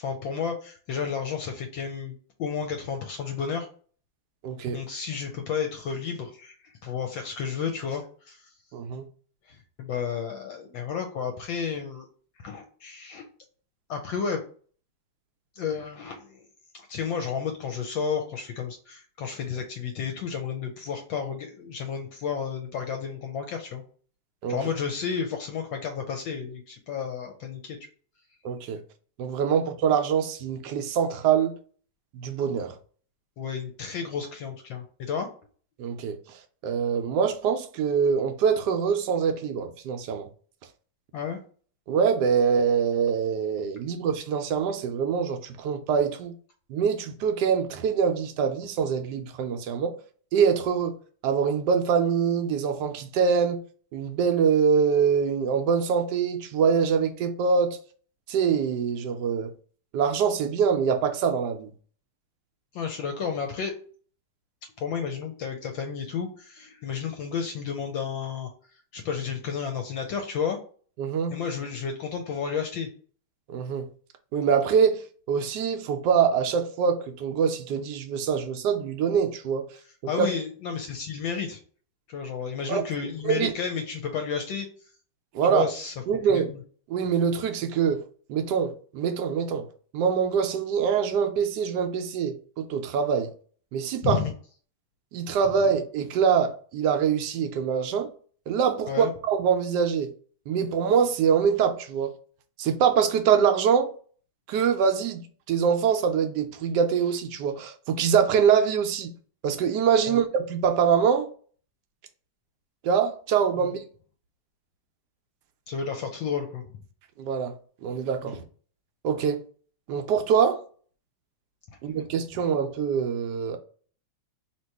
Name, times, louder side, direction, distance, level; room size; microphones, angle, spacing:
voice 1, 0.0-3.7 4.7-8.5 9.5-12.1 12.4-13.3 13.9-14.4 15.6-16.4 16.7-23.8 24.5-27.8 33.4-35.3 41.1-41.4 62.7-63.7 64.8-70.6 71.3-72.9 80.1-81.6 82.1-84.7 85.5-85.9 86.3-86.6 94.0-94.3 98.9-99.1 110.0-110.2 113.6-113.7 115.7-116.6 118.3-118.4, left 6 dB, 75° left, 1.2 m, -32 dB
voice 2, 4.4-4.8 8.7-9.1 24.4-24.6 28.4-28.8 29.2-31.5 32.1-32.7 35.8-36.2 36.6-40.3 41.9-46.3 46.7-49.9 50.3-50.9 51.2-53.6 53.9-57.8 58.3-59.5 59.9-61.7 71.0-71.4 73.5-73.9 74.3-75.0 75.3-79.7 80.2-80.3 82.7-82.8 83.2-83.5 85.3-85.7 86.1-86.5 86.9-88.0 88.3-89.7 89.9-93.3 93.7-94.2 95.1-98.1 98.5-100.1 100.5-102.1 102.6-103.9 104.5-109.1 109.4-111.3 112.8-113.8 117.2-117.6 117.8-118.4 119.0-119.4 119.9-120.6 121.8-123.6, right 7 dB, 75° right, 0.9 m, -24 dB
3.1 x 2.9 x 4.5 m
omnidirectional pair, 2.4 m